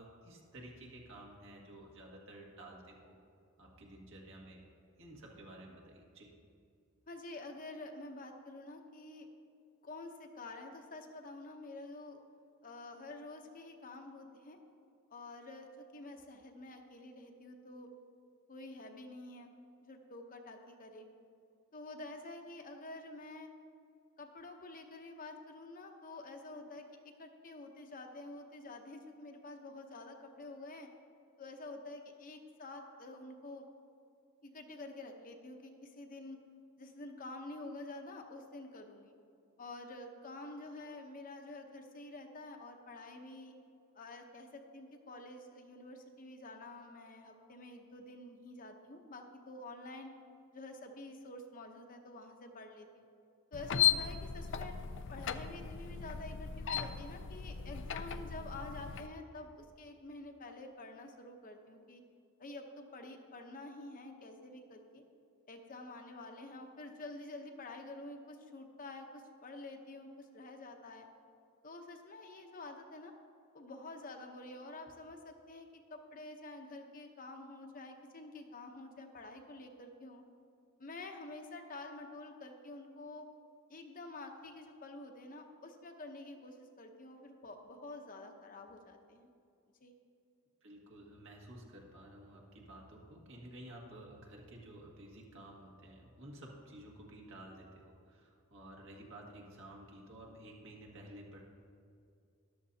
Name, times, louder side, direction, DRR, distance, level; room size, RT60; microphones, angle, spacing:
voice 1, 0.0-3.2 3.6-4.6 5.0-6.3 90.6-101.4, right 1 dB, 60° right, -1 dB, 1.8 m, -52 dB
voice 2, 7.1-9.3 9.8-12.2 12.6-14.6 15.1-17.9 18.5-19.5 19.8-21.1 21.7-23.5 24.2-26.9 27.2-30.9 31.4-33.6 34.4-36.4 36.8-39.1 39.6-43.5 43.9-50.1 50.5-53.1 53.5-54.8 55.1-62.0 62.4-65.0 65.5-71.1 71.6-73.1 73.5-80.2 80.8-83.3 83.7-89.3 89.8-89.9, left 2 dB, 40° left, 4 dB, 0.8 m, -48 dB
sound 1, 53.5-59.1, left 9 dB, 55° left, 0.4 m, -36 dB
13.5 x 11.5 x 2.8 m, 2.4 s
head